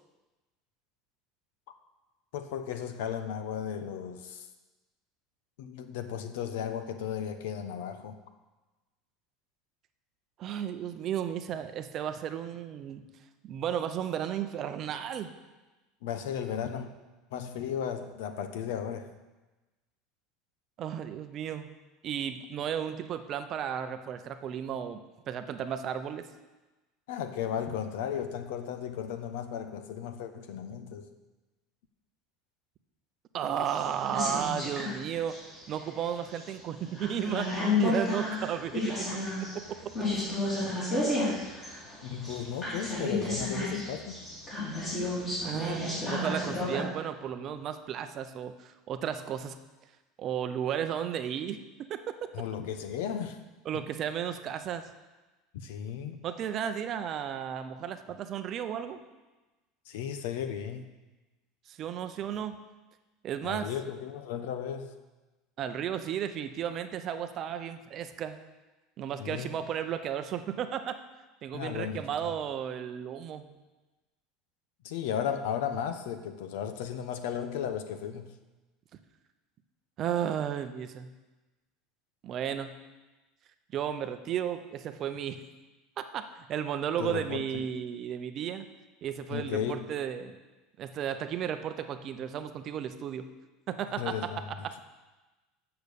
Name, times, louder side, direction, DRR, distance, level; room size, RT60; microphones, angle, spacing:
voice 1, 2.3-4.5 5.6-8.2 16.0-16.9 17.3-19.1 27.1-31.1 42.0-44.2 52.3-53.4 55.5-56.2 59.9-60.9 63.4-64.9 69.2-69.5 71.5-72.3 74.8-78.3 87.0-87.7 89.3-89.9 94.0-94.4, left 8 dB, 80° left, 9 dB, 0.9 m, -35 dB
voice 2, 10.4-13.1 13.4-15.3 20.8-21.8 22.0-26.3 33.3-39.1 39.5-39.9 45.4-49.6 50.2-52.1 53.7-54.9 56.2-59.0 61.7-62.6 63.2-63.7 65.6-68.4 69.0-71.0 71.4-73.6 80.0-81.1 82.2-82.8 83.7-85.4 86.0-88.7 89.0-90.4 90.8-93.3 93.7-94.1 94.6-94.8, right 9 dB, 30° right, 8 dB, 0.6 m, -34 dB
sound 1, 33.7-34.9 35.3-36.4 36.9-46.8, left 2 dB, 20° left, 3.7 m, -32 dB
8.3 x 6.8 x 6.8 m, 1.1 s
cardioid pair, 170°, 0 cm